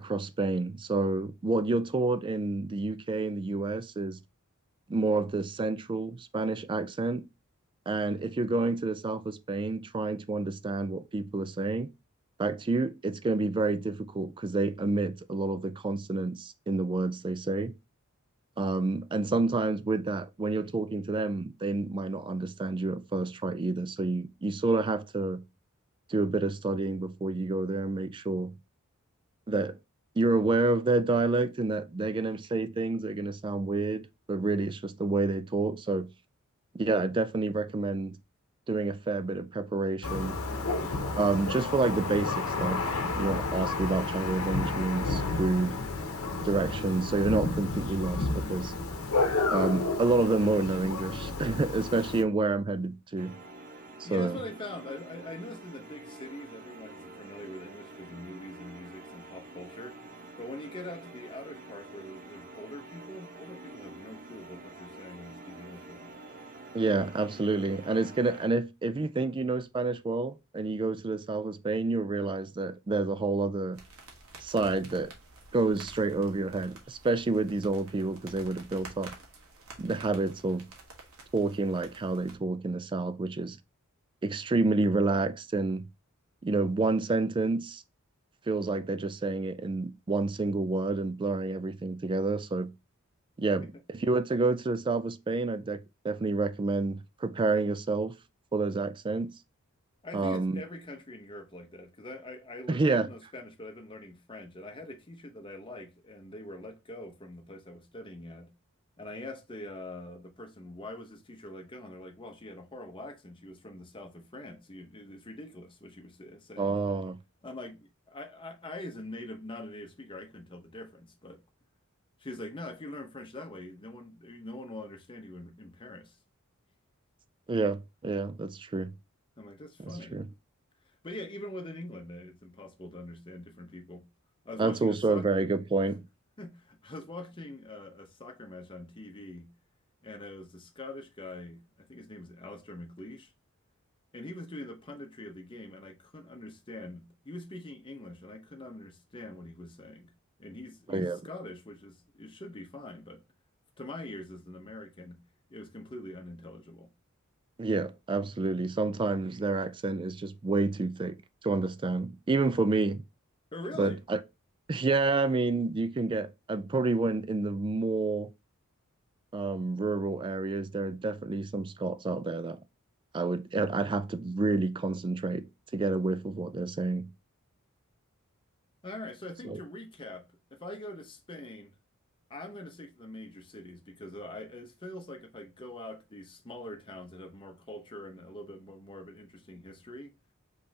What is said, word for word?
across Spain. So what you're taught in the U K and the U S is more of the central Spanish accent. And if you're going to the south of Spain, trying to understand what people are saying back to you, it's going to be very difficult because they omit a lot of the consonants in the words they say. Um, and sometimes with that, when you're talking to them, they might not understand you at first try either. So you, you sort of have to do a bit of studying before you go there and make sure that you're aware of their dialect and that they're going to say things that are going to sound weird, but really it's just the way they talk. So yeah, I definitely recommend doing a fair bit of preparation, um, just for like the basic stuff. You know, asking about channel arrangements, food, directions, so you're not completely lost, because um, a lot of them won't know English, especially in where I'm headed to. So yeah, that's what I found. I, I, I noticed in the big cities, everyone's familiar with English because of movies and music and pop culture. But when you get out to the outer parts where there's older people, older people have no clue about what you're saying when you speak English with them. Yeah, absolutely. And it's gonna and if, if you think you know Spanish well and you go to the south of Spain, you'll realize that there's a whole other side that goes straight over your head, especially with these old people, because they would have built up the habits of talking like how they talk in the south, which is extremely relaxed, and you know, one sentence feels like they're just saying it in one single word and blurring everything together. So yeah, if you were to go to the south of Spain, I de- definitely recommend preparing yourself for those accents. I think um, it's every country in Europe like that, because I, I, I learned yeah. no Spanish, but I've been learning French, and I had a teacher that I liked, and they were let go from the place I was studying at. And I asked the uh, the person, why was this teacher let go? And they're like, well, she had a horrible accent. She was from the south of France. You, it's ridiculous what she was saying. Oh. I'm like, I, I, I, as a native, not a native speaker, I couldn't tell the difference. But she's like, no, if you learn French that way, no one, no one will understand you in, in Paris. Yeah, yeah, that's true. I'm like, that's funny. That's true. But yeah, even within England, it's impossible to understand different people. That's also a, a very good point. I was watching a, a soccer match on T V, and it was the Scottish guy, I think his name is Alistair McLeish, and he was doing the punditry of the game, and I couldn't understand. He was speaking English, and I couldn't understand what he was saying. And he's, he's oh, yeah. Scottish, which is it should be fine, but to my ears as an American, it was completely unintelligible. Yeah, absolutely. Sometimes their accent is just way too thick to understand, even for me. Oh, really? But I, yeah, I mean, you can get, I probably went in the more um, rural areas. There are definitely some Scots out there that I would, I'd have to really concentrate to get a whiff of what they're saying. All right, so I think so, to recap, if I go to Spain, I'm going to stick to the major cities, because I, it feels like if I go out to these smaller towns that have more culture and a little bit more, more of an interesting history,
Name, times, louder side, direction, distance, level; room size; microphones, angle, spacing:
voice 1, 0.0-4.2 4.9-7.3 7.9-11.9 12.4-17.7 18.6-25.4 26.1-28.6 29.5-29.8 30.2-36.1 36.7-38.2 38.7-40.4 41.2-42.9 43.2-45.8 46.4-48.7 49.5-53.4 54.0-54.4 66.7-73.8 74.4-75.1 75.5-79.2 79.8-80.7 81.3-83.6 84.2-85.9 86.4-87.8 88.5-92.7 93.4-93.7 93.9-98.2 98.5-99.3 100.1-100.6 102.7-103.1 116.6-117.2 127.5-128.9 129.8-130.3 134.6-136.0 150.9-151.2 157.6-161.2 161.4-163.0 163.8-164.2 164.7-168.3 169.3-172.6 173.1-177.1 179.4-179.6, right 3 dB, 25° right, 0.3 m, -29 dB
Thunder, 40.0-52.2, left 3 dB, 85° left, 0.9 m, -31 dB
sound 1, 53.2-68.5, right 2 dB, 40° right, 0.8 m, -47 dB
voice 2, 54.0-60.0 60.4-66.2 93.6-93.7 100.0-108.5 109.0-116.8 117.4-121.4 122.2-126.2 129.4-130.2 131.0-134.1 134.4-135.3 136.4-139.5 140.0-143.3 144.1-150.1 150.4-153.2 153.8-155.2 155.5-156.9 163.5-164.0 178.8-181.7 182.3-190.1, left 1 dB, 25° left, 0.8 m, -44 dB
sound 2, 73.7-82.4, right 3 dB, 75° right, 1.4 m, -51 dB
5.4 x 3.2 x 2.8 m
head